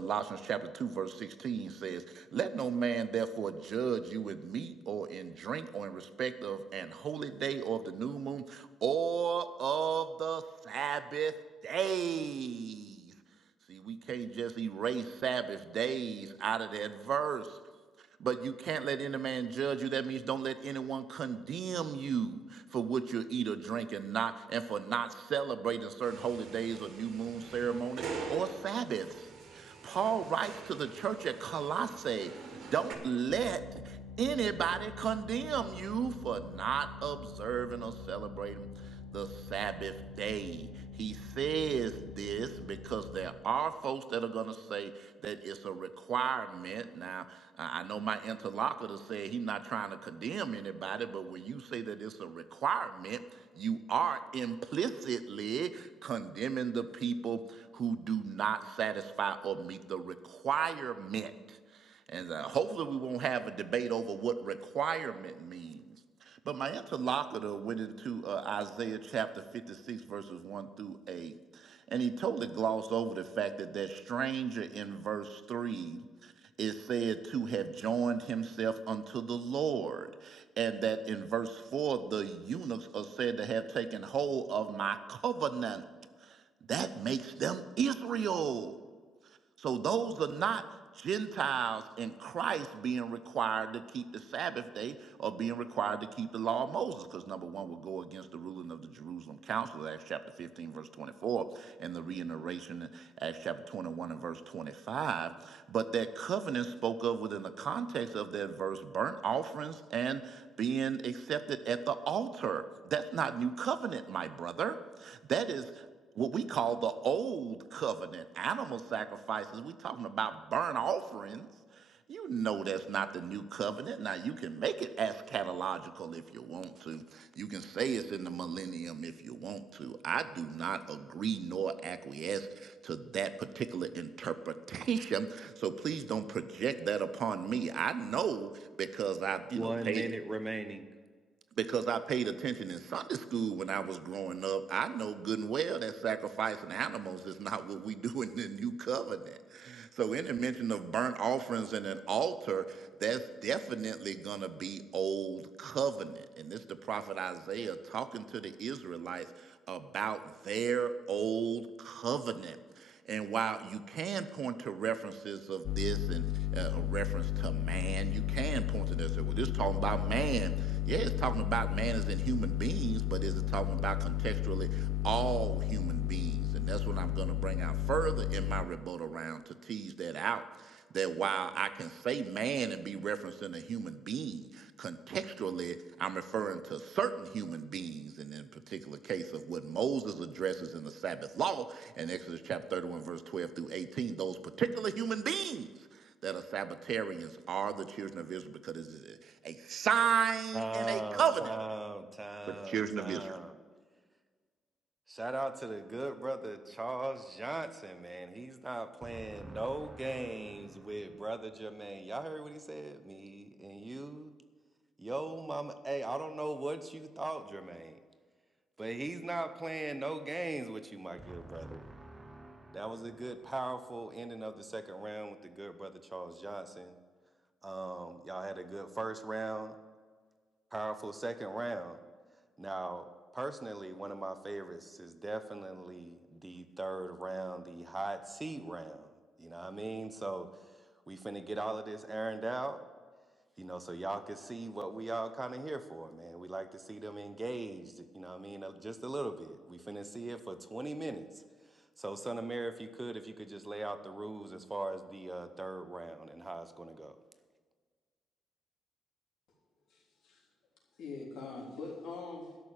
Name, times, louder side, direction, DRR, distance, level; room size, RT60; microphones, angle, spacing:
voice 1, 0.0-11.4 11.6-13.1 13.7-17.6 18.2-32.3 32.7-66.0 66.3-76.3 76.6-85.8 86.2-86.4 86.7-88.8 89.6-90.6 90.9-115.9 116.1-121.5 121.7-140.1 141.6-201.5 202.5-203.3, right 7 dB, 50° right, 13 dB, 0.7 m, -35 dB
sound 1, 26.0-32.9, right 4 dB, 75° right, 2.2 m, -45 dB
sound 2, 33.3-43.3, left 4 dB, 40° left, 1.5 m, -46 dB
voice 2, 139.6-140.9 200.5-203.5 205.1-214.3 215.0-218.0 218.8-227.0 227.6-229.8 230.7-232.0 232.6-239.1 239.4-240.5 241.1-242.8 243.6-251.3 251.7-257.2, right 2 dB, 15° right, 10 dB, 0.7 m, -40 dB
sound 3, 165.6-178.6, left 15 dB, 55° left, 0.4 m, -33 dB
voice 3, 259.9-260.5 261.0-262.6, left 3 dB, 85° left, 0 dB, 3.5 m, -43 dB
12.5 x 6.8 x 8.9 m, 1.5 s
cardioid pair, 175°, 0 cm